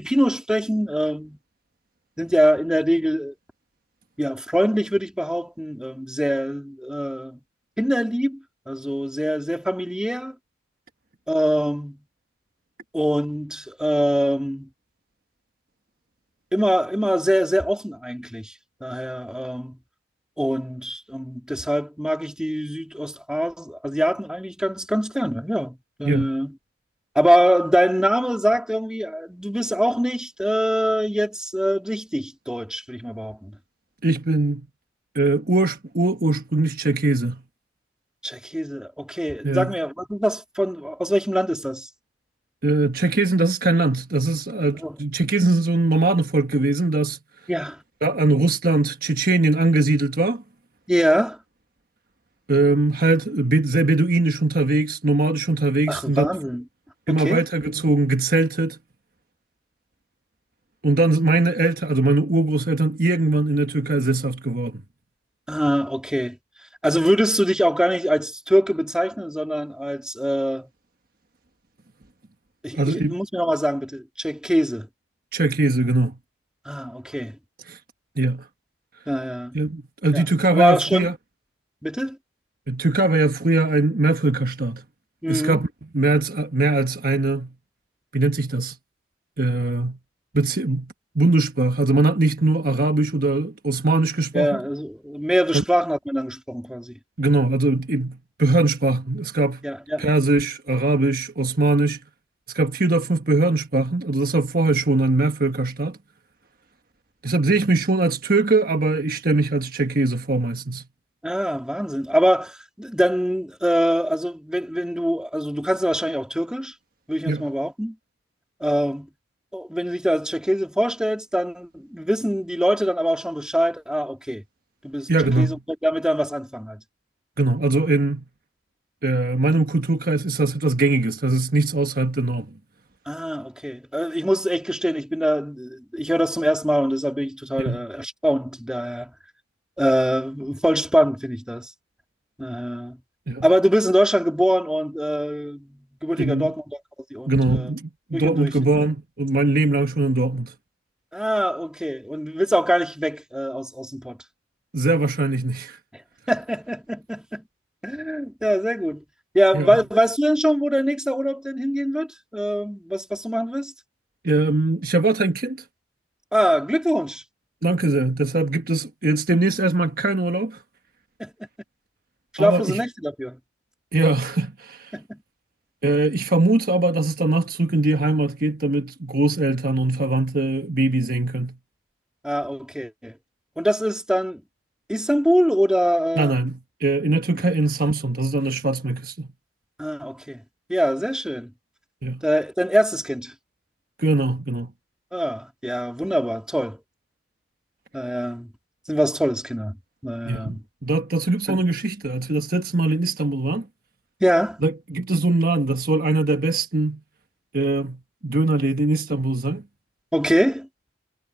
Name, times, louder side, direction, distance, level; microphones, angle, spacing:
voice 1, 0.0-1.4 2.2-3.3 4.2-7.4 7.8-10.4 11.3-12.0 12.9-14.7 16.5-18.5 18.8-19.8 20.4-26.5 27.2-33.5 38.2-41.9 44.8-45.0 47.5-47.8 50.9-51.4 55.9-56.6 57.1-57.4 65.5-66.4 66.8-70.7 72.6-74.9 76.7-77.4 79.1-79.5 80.1-80.2 80.5-81.1 81.8-82.2 85.2-85.6 94.3-96.9 99.6-100.1 111.2-116.7 117.1-118.0 118.6-119.1 119.5-124.4 124.8-125.1 125.4-126.8 133.1-139.1 139.8-141.7 142.4-143.0 143.4-146.8 147.1-147.7 148.1-148.5 151.1-154.2 155.9-156.0 156.3-157.4 157.8-159.0 159.3-163.7 166.3-167.2 171.2-171.3 172.3-173.4 174.9-175.2 182.2-183.2 183.6-184.4 184.9-186.4 189.8-190.4 190.7-191.5 192.2-193.3 195.1-196.8 197.9-198.5 198.9-199.8 200.0-200.6 201.5-201.6 204.2-204.6 210.1-210.7, equal, 5° right, 3.5 m, -23 dB
voice 2, 34.0-34.6 35.1-37.4 39.4-39.7 42.6-47.2 48.0-50.4 52.5-56.3 57.1-58.8 60.8-64.8 72.7-73.2 75.3-76.2 77.7-77.8 78.2-78.4 79.5-81.1 82.7-84.8 85.3-85.7 85.9-87.5 88.1-88.8 89.4-90.0 90.3-94.6 95.5-95.6 97.2-99.6 100.0-102.0 102.5-106.0 107.2-110.8 117.3-117.5 125.1-125.6 127.4-128.2 129.0-132.5 137.6-137.8 143.3-143.4 146.2-146.5 147.3-150.5 154.7-155.8 159.5-159.7 164.2-165.6 167.6-170.6 172.4-172.8 173.9-174.9 175.8-181.6 186.1-189.3 192.0-192.2 194.0-194.7 200.2-203.7 204.6-207.0 207.5-209.6, right 2 dB, 50° right, 1.4 m, -21 dB
head